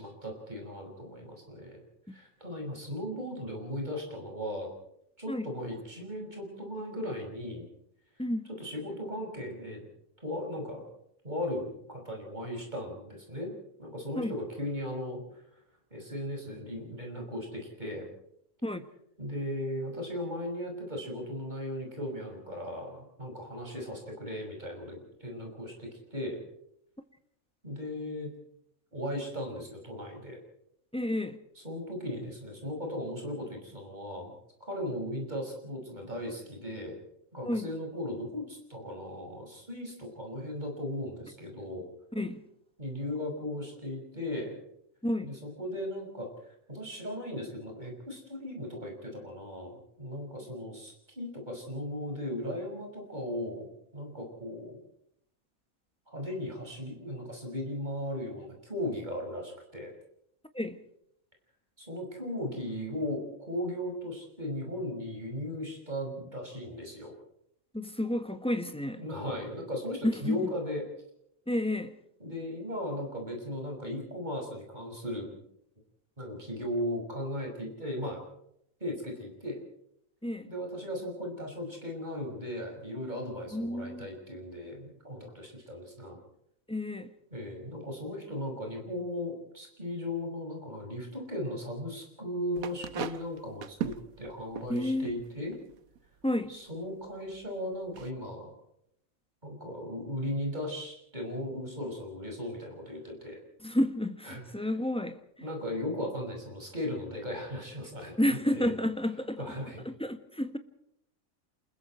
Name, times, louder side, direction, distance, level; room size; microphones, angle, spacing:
voice 1, 0.0-1.8 2.1-4.7 5.2-7.7 8.6-9.8 10.2-10.8 11.2-13.5 13.8-15.4 15.9-18.0 19.2-26.4 27.6-28.3 28.9-30.4 31.6-34.3 34.6-37.0 37.3-41.9 42.8-44.6 45.2-46.3 46.7-54.8 56.1-59.9 61.8-67.1 69.0-70.8 72.2-75.3 76.2-78.2 78.8-79.6 80.5-86.2 87.3-95.5 96.5-98.5 99.4-103.4 104.3-104.7 105.4-108.7 109.4-109.8, left 1 dB, 30° right, 6.4 m, -37 dB
voice 2, 30.9-31.4 37.4-37.7 42.1-42.4 45.0-45.3 60.5-60.8 67.7-69.0 70.0-70.5 71.5-71.9 80.2-80.5 83.5-84.1 86.7-87.1 94.7-95.1 96.2-96.5 103.6-105.2 108.2-109.5 109.8-110.6, left 1 dB, 5° left, 1.4 m, -30 dB
sound 1, 92.5-96.4 97.3-97.4 97.7-98.1, right 8 dB, 85° right, 1.4 m, -39 dB
28.5 x 21.0 x 4.5 m
omnidirectional pair, 1.4 m